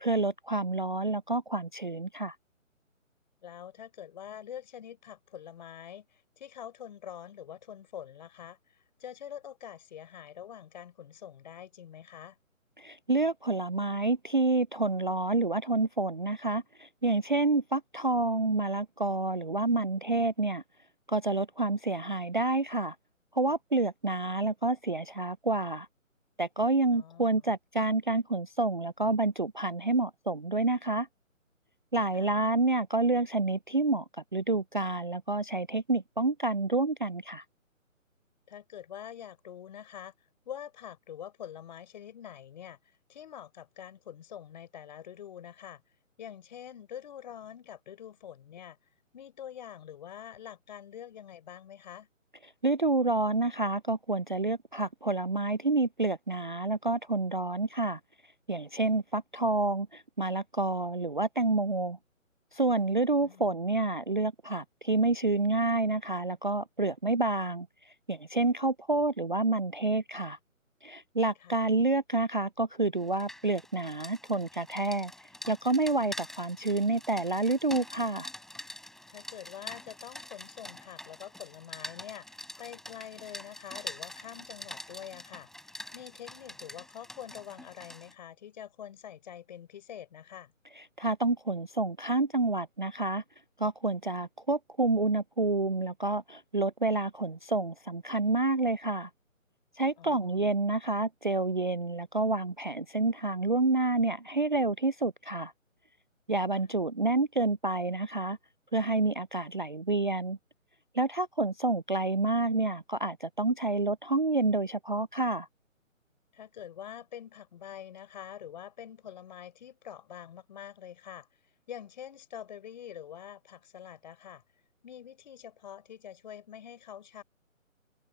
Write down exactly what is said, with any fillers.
เพื่อลดความร้อนแล้วก็ความชื้นค่ะ แล้วถ้าเกิดว่าเลือกชนิดผักผลไม้ที่เขาทนร้อนหรือว่าทนฝนล่ะคะจะช่วยลดโอกาสเสียหายระหว่างการขนส่งได้จริงไหมคะเลือกผลไม้ที่ทนร้อนหรือว่าทนฝนนะคะอย่างเช่นฟักทองมะละกอหรือว่ามันเทศเนี่ยก็จะลดความเสียหายได้ค่ะเพราะว่าเปลือกหนาแล้วก็เสียช้ากว่าแต่ก็ยังอ๋อควรจัดการการขนส่งแล้วก็บรรจุภัณฑ์ให้เหมาะสมด้วยนะคะหลายค่ะร้านเนี่ยก็เลือกชนิดที่เหมาะกับฤดูกาลแล้วก็ใช้เทคนิคป้องกันร่วมกันค่ะ ถ้าเกิดว่าอยากรู้นะคะว่าผักหรือว่าผลไม้ชนิดไหนเนี่ยที่เหมาะกับการขนส่งในแต่ละฤดูนะคะอย่างเช่นฤดูร้อนกับฤดูฝนเนี่ยมีตัวอย่างหรือว่าหลักการเลือกยังไงบ้างไหมคะฤดูร้อนนะคะก็ควรจะเลือกผักผลไม้ที่มีเปลือกหนาแล้วก็ทนร้อนค่ะอย่างเช่นฟักทองมะละกอหรือว่าแตงโมส่วนฤดูฝนเนี่ยเลือกผักที่ไม่ชื้นง่ายนะคะแล้วก็เปลือกไม่บางอย่างเช่นข้าวโพดหรือว่ามันเทศค่ะหลักค่ะ การเลือกนะคะก็คือดูว่าเปลือกหนาทนกระแทกแล้วก็ไม่ไวต่อความชื้นในแต่ละฤดูค่ะ ถ้าเกิดว่าจะต้องขนส่งผักแล้วก็ผลไม้เนี่ยไปไกลเลยนะคะหรือว่าข้ามจังหวัดด้วยอะค่ะมีเทคนิคหรือว่าข้อควรระวังอะไรไหมคะที่จะควรใส่ใจเป็นพิเศษนะคะถ้าต้องขนส่งข้ามจังหวัดนะคะก็ควรจะควบคุมอุณหภูมิแล้วก็ลดเวลาขนส่งสำคัญมากเลยค่ะใช้อ๋อกล่องเย็นนะคะเจลเย็นแล้วก็วางแผนเส้นทางล่วงหน้าเนี่ยให้เร็วที่สุดค่ะอย่าบรรจุแน่นเกินไปนะคะเพื่อให้มีอากาศไหลเวียนแล้วถ้าขนส่งไกลมากเนี่ยก็อาจจะต้องใช้รถห้องเย็นโดยเฉพาะค่ะ ถ้าเกิดว่าเป็นผักใบนะคะหรือว่าเป็นผลไม้ที่เปราะบางมากๆเลยค่ะอย่างเช่นสตรอเบอรี่หรือว่าผักสลัดอะค่ะมีวิธีเฉพาะที่จะช่วยไม่ให้เขาช้ำ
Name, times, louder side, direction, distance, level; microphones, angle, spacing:
voice 1, 0.0-2.4 12.8-20.6 21.1-23.0 23.3-25.9 26.4-31.1 31.9-34.0 34.3-37.4 52.6-58.0 58.5-62.0 62.5-67.7 68.1-70.4 70.8-75.1 75.5-78.3 90.8-93.2 93.6-99.1 99.8-105.5 106.3-108.4 108.7-110.4 110.9-115.5, right 2 dB, 40° right, 0.4 m, -28 dB
voice 2, 3.4-12.4 26.9-27.5 32.1-32.4 38.5-40.1 40.4-45.8 46.2-48.8 49.1-52.1 63.2-63.6 71.4-71.6 79.1-90.5 100.0-100.5 106.5-106.6 116.3-121.3 121.7-124.4 124.8-127.2, left 9 dB, 35° left, 4.6 m, -45 dB
Rain, 73.0-88.1, left 1 dB, ahead, 5.4 m, -45 dB
figure-of-eight pair, 155°, 41 cm